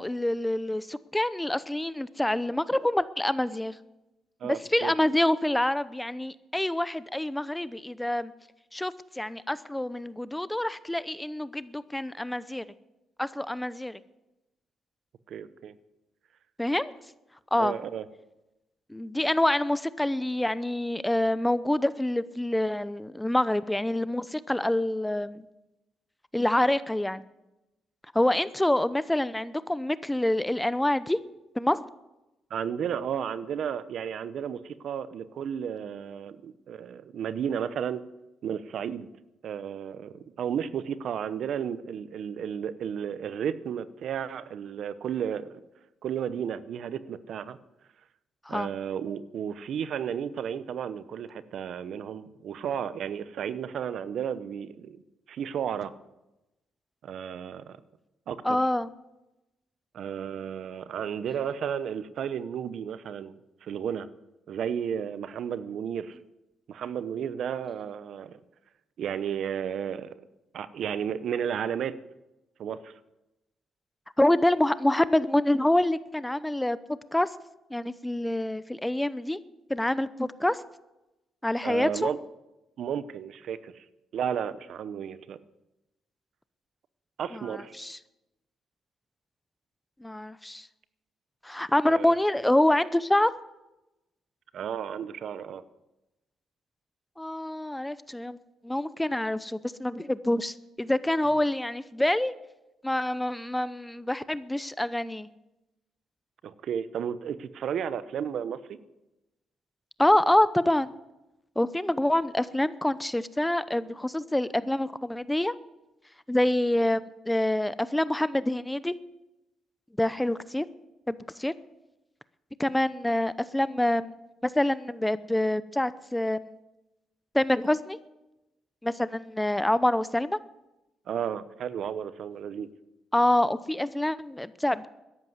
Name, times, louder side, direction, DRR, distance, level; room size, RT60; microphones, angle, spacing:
voice 1, 0.0-3.8 4.4-8.3 8.7-12.7 13.2-14.0 16.6-16.9 17.5-17.8 18.9-25.5 26.3-27.2 28.1-31.2 31.6-31.9 48.5-48.7 58.4-58.9 74.2-76.8 77.1-77.4 77.7-79.4 79.7-80.6 81.4-82.1 87.3-88.0 90.0-90.7 91.4-93.4 97.2-98.4 98.6-102.3 102.8-105.3 110.0-110.9 111.6-115.5 116.3-118.9 120.0-120.7 121.1-121.5 122.6-124.2 124.4-126.4 127.3-128.0 128.8-130.4 133.1-134.9, left 1 dB, 10° left, 16 dB, 0.6 m, -26 dB
voice 2, 4.4-4.9 15.3-15.7 17.6-18.0 32.5-38.1 38.4-39.1 39.4-45.6 46.0-47.6 48.5-55.0 55.3-55.9 57.0-57.8 58.3-58.6 59.9-64.1 64.5-66.2 66.7-68.4 69.0-70.1 70.5-72.0 72.6-72.9 81.6-82.2 82.8-83.8 84.1-85.4 87.2-87.7 91.9-92.2 94.5-95.6 106.4-108.8 131.1-132.7, right 8 dB, 65° right, 15 dB, 0.8 m, -33 dB
13.5 x 11.0 x 7.9 m, 0.96 s
cardioid pair, 90°, 0 cm